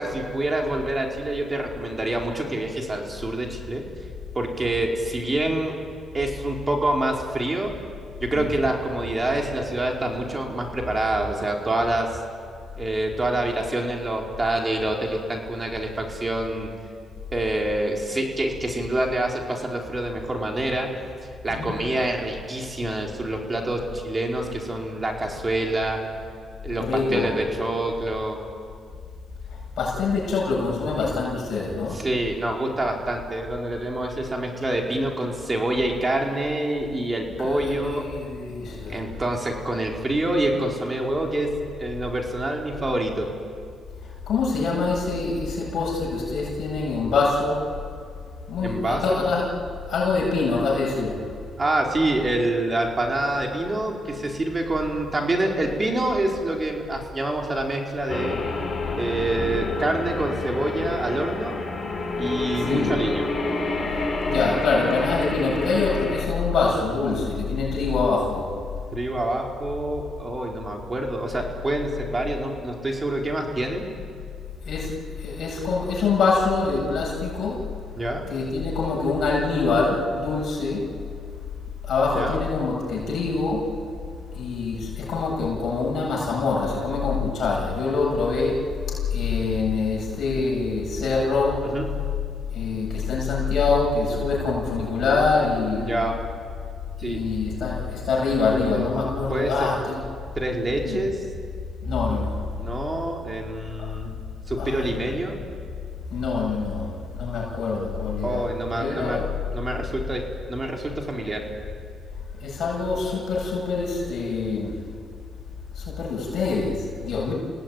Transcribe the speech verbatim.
Si pudieras volver a Chile, yo te recomendaría mucho que viajes al sur de Chile, porque si bien es un poco más frío, yo creo que las comodidades y la ciudad están mucho más preparadas. O sea, todas las, eh, todas las habitaciones, los hostales y los hoteles están con una calefacción eh, sí, que, que sin duda te va a hacer pasar los fríos de mejor manera. La comida es riquísima en el sur, los platos chilenos que son la cazuela, los pasteles de choclo. Pastel de choclo, nos gusta bastante ustedes, ¿no? Sí, nos gusta bastante. Donde tenemos esa mezcla de pino con cebolla y carne y el pollo. Entonces, con el frío y el consomé de huevo, que es en lo personal mi favorito. ¿Cómo se llama ese, ese postre que ustedes tienen en vaso? Muy, ¿En vaso? Algo, algo de pino, ¿no? Ah, sí, el, la empanada de pino que se sirve con... También el, el pino es lo que llamamos a la mezcla de... Eh, carne con cebolla al horno y sí. mucho aliño. Ya, claro, empanadas de pino, pero hay otro que es un vaso dulce que tiene trigo abajo. Trigo abajo, oh, no me acuerdo, o sea, pueden ser varios, no, no estoy seguro de qué más tiene. Es, es, es un vaso de plástico ¿Ya? que tiene como que un almíbar dulce, abajo ¿Ya? tiene como que trigo y es como que como una mazamorra, se come con cuchara. Yo lo probé en este cerro uh-huh. eh, que está en Santiago, que subes con funicular y, ya. Sí. y está, está arriba, arriba, ¿no? ¿Puede ah, ser tres leches? No, no. ¿No? ¿En Suspiro ah. Limeño? No, no, no me acuerdo. Oh, no, me, no, me, no, me resulta, no me resulta familiar. Es algo súper, súper, este... súper de ustedes, Dios mío.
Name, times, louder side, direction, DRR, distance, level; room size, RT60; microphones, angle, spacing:
voice 1, 0.0-3.8 4.3-5.7 6.1-7.7 8.2-12.1 12.8-16.7 17.3-20.9 21.4-26.0 26.6-28.4 31.9-38.0 38.9-41.5 41.8-43.3 48.6-49.2 51.6-58.4 59.0-61.6 62.2-63.3 68.9-73.9 78.0-78.3 82.1-82.4 91.6-91.9 95.7-96.2 97.0-97.2 99.3-99.7 100.4-101.2 102.6-104.2 104.5-105.4 108.2-109.2 109.5-111.4, right 1 dB, 25° right, 1 dB, 4.6 m, -26 dB
voice 2, 26.8-27.3 29.8-32.0 37.4-39.0 44.3-47.7 48.5-49.4 49.9-51.2 62.7-62.9 64.3-68.5 74.7-77.6 78.3-80.8 81.8-83.7 84.4-88.7 89.1-91.8 92.5-95.9 97.0-99.9 100.8-101.0 101.8-102.4 103.8-103.9 104.6-104.9 106.1-106.9 107.1-108.4 108.8-109.2 112.4-114.7 115.8-117.3, left 4 dB, 60° left, -3 dB, 7.8 m, -25 dB
sound 1, 58.1-66.2, left 2 dB, 35° left, 5.2 m, -28 dB
30.0 x 17.5 x 9.4 m, 2.2 s
cardioid pair, 90°, 0 cm